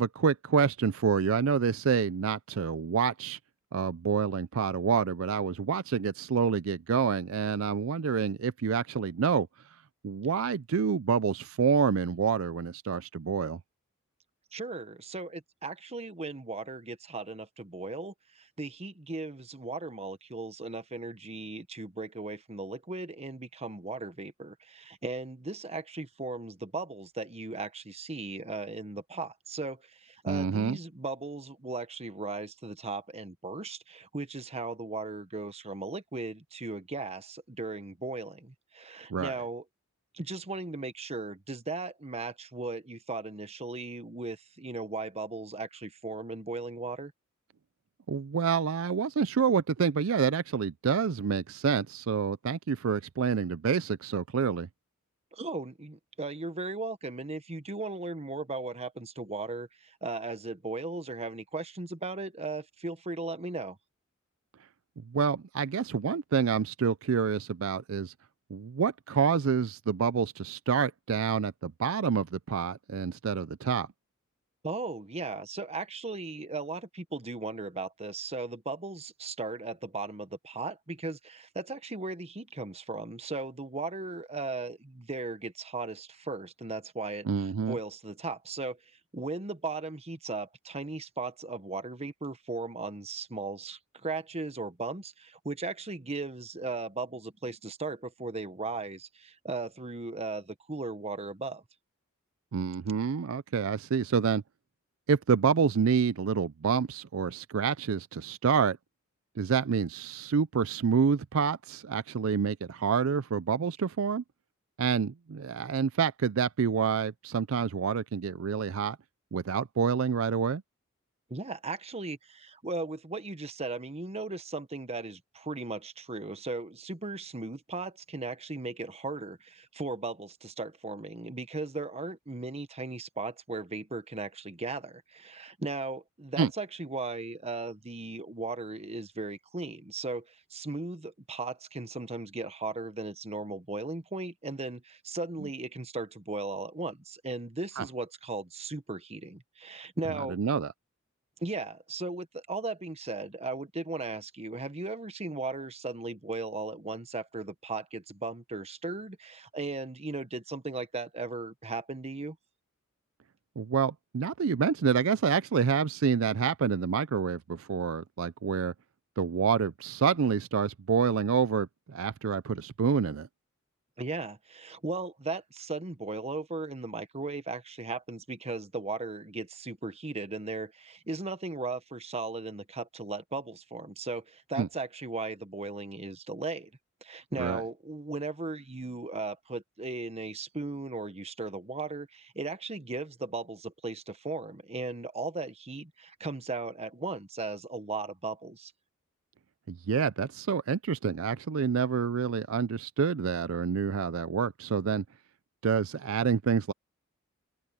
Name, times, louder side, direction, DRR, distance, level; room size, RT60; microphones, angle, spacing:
voice 1, 0.0-3.4 3.7-9.5 10.0-13.6 30.3-30.8 39.1-39.4 48.1-54.7 65.1-68.1 68.5-73.9 87.3-87.8 102.5-104.4 105.1-108.8 109.4-114.2 114.8-119.0 119.3-120.6 136.4-136.5 147.8-147.9 150.3-150.7 163.6-168.7 169.2-173.3 184.6-184.7 187.4-187.6 199.7-205.0 205.6-206.7, right 6 dB, 70° right, 0.5 m, -27 dB
voice 2, 14.5-39.6 40.1-47.1 55.3-63.8 74.6-88.8 89.1-101.6 121.3-150.4 151.4-162.4 174.0-186.7 187.0-198.7, right 3 dB, 30° right, 1.2 m, -37 dB
open air
head